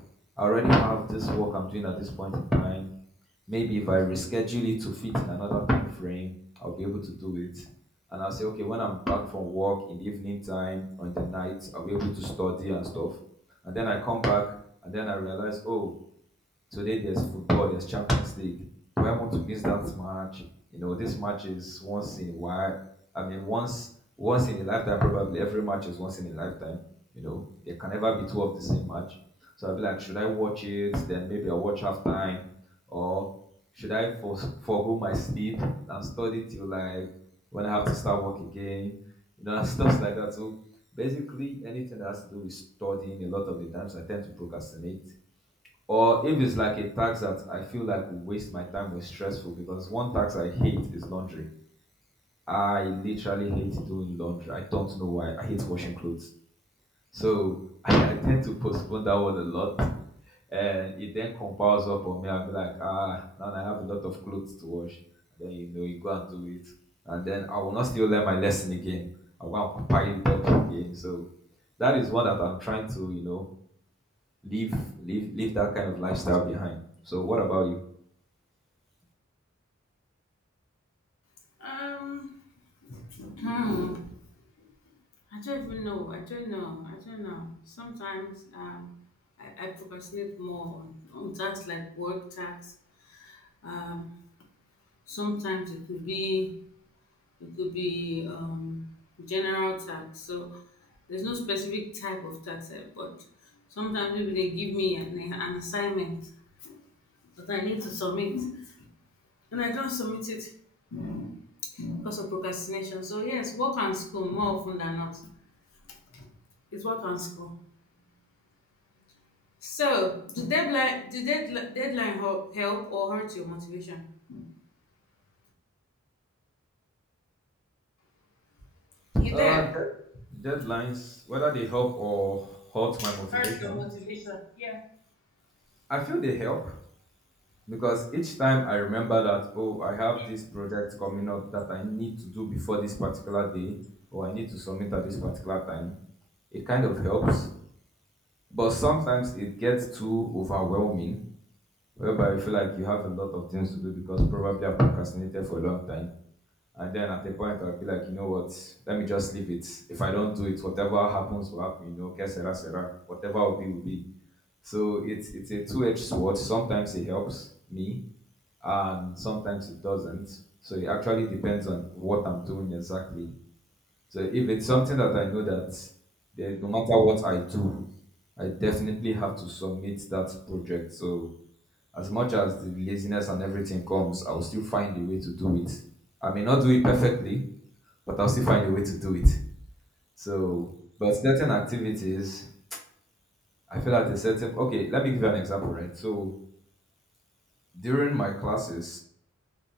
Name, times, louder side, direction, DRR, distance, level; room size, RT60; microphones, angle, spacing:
voice 1, 0.4-2.9 3.5-6.3 6.6-7.6 8.1-13.1 13.6-14.4 14.8-15.9 16.7-18.5 19.0-20.4 20.7-22.7 23.1-23.9 24.2-26.8 27.2-27.4 27.7-29.0 29.6-32.4 32.9-33.2 33.8-37.1 37.5-38.9 39.4-40.5 41.0-44.9 45.9-51.4 52.5-56.3 57.1-57.6 57.8-59.9 60.5-64.0 64.2-65.0 65.4-66.6 67.1-69.0 69.4-71.2 71.8-73.4 74.4-76.8 77.1-77.8 129.3-129.8 130.3-133.8 135.9-136.7 137.7-143.7 144.1-145.9 146.5-147.5 148.5-151.2 152.0-156.1 156.8-162.9 163.2-164.0 164.7-168.0 168.6-170.4 170.6-173.3 174.1-175.9 176.4-177.8 178.4-181.3 181.9-185.8 186.2-187.4 188.1-189.4 190.2-190.7 191.0-192.5 193.7-196.3 197.7-199.0, right 1 dB, ahead, -4 dB, 0.5 m, -28 dB
voice 2, 81.6-82.3 82.8-84.1 85.3-88.9 89.4-92.6 93.1-94.1 95.1-96.5 97.4-98.8 99.2-100.6 101.1-103.1 103.8-106.2 106.6-106.8 107.4-108.6 109.5-110.5 110.9-111.3 111.7-115.2 116.1-116.3 116.7-117.5 119.6-124.0 124.3-124.5 129.2-129.7 133.0-134.8 140.2-140.3, left 2 dB, 85° left, 1 dB, 0.6 m, -32 dB
2.7 x 2.0 x 2.5 m, 0.63 s
head